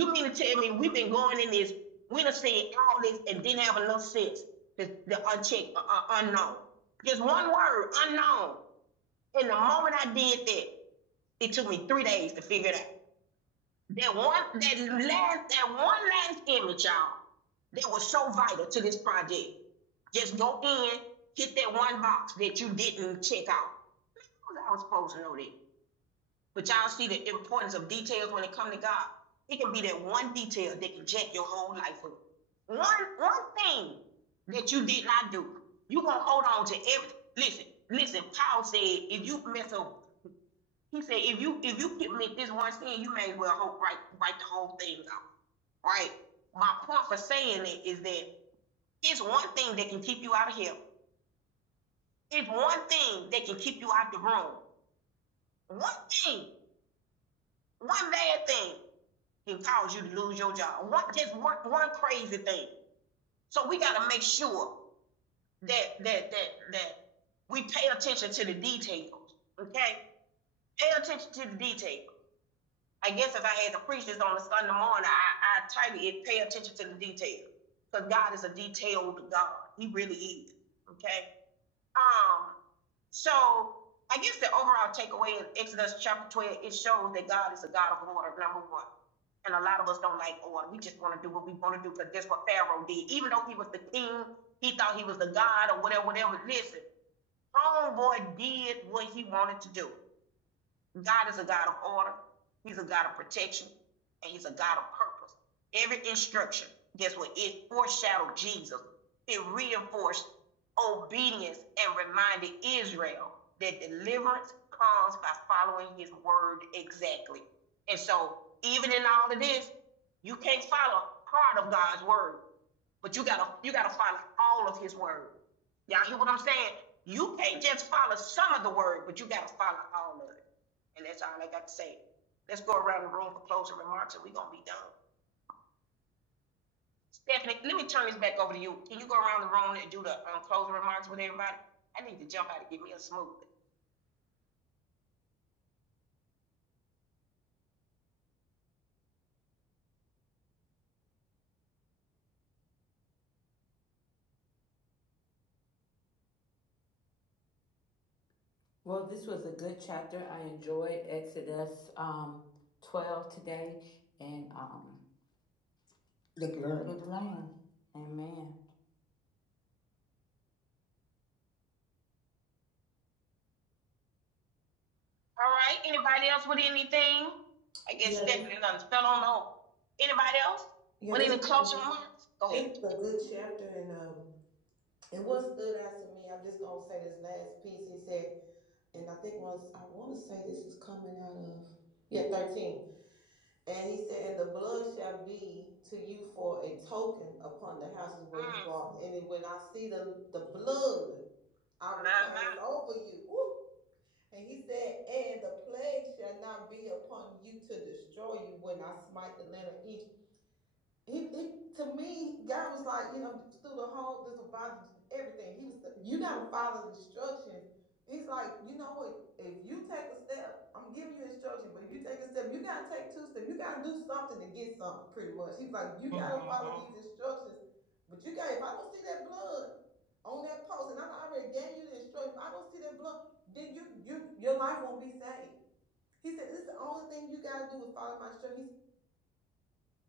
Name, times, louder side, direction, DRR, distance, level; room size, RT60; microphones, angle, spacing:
voice 1, 0.0-1.7 2.1-4.3 4.8-6.6 7.0-8.6 9.3-10.7 11.4-12.9 13.9-17.2 17.7-19.5 20.1-21.0 21.4-23.7 24.4-25.5 26.6-29.1 29.5-32.2 32.7-34.0 34.5-35.5 35.9-37.6 37.9-39.9 40.9-45.2 45.8-46.1 46.5-48.2 49.0-50.7 52.3-54.6 55.7-56.4 57.8-58.8 59.5-62.7 63.5-64.7 65.6-66.9 67.5-69.1 69.6-70.0 70.8-72.0 73.0-77.4 77.9-80.4 80.9-81.2 81.9-82.5 83.1-83.7 84.1-88.8 89.4-93.7 93.9-94.3 94.6-96.7 97.5-99.9 100.9-102.1 102.6-103.7 104.2-105.1 105.7-106.7 106.9-108.8 109.3-110.2 110.8-113.3 113.6-114.4 114.8-117.4 117.9-118.3 118.6-119.7 120.2-122.4 123.1-125.3 125.9-126.7 127.1-130.3 131.0-131.9 132.5-134.9 137.3-141.6 141.9-143.3 175.4-177.3 177.9-179.4 180.0-180.6 181.1-182.1 182.4-182.6 198.3-198.7 202.0-202.6 226.1-226.8, right 10 dB, 70° right, 12 dB, 0.4 m, -30 dB
voice 2, 158.8-162.4 162.8-165.0 166.4-167.5 167.9-168.5, left 2 dB, 25° left, 5 dB, 0.7 m, -40 dB
voice 3, 178.0-178.4 181.0-181.3 181.6-181.7 182.5-184.2 185.1-188.3 188.9-191.7 192.1-192.8 193.7-201.2 201.8-203.5 204.3-210.0 211.1-211.5 211.7-217.6 218.1-219.1 219.4-227.5 228.1-229.7 230.2-233.1 233.5-235.6 236.2-238.7, right 2 dB, 25° right, 0 dB, 1.5 m, -40 dB
3.8 x 2.7 x 4.3 m, 0.69 s
cardioid pair, 110°, 17 cm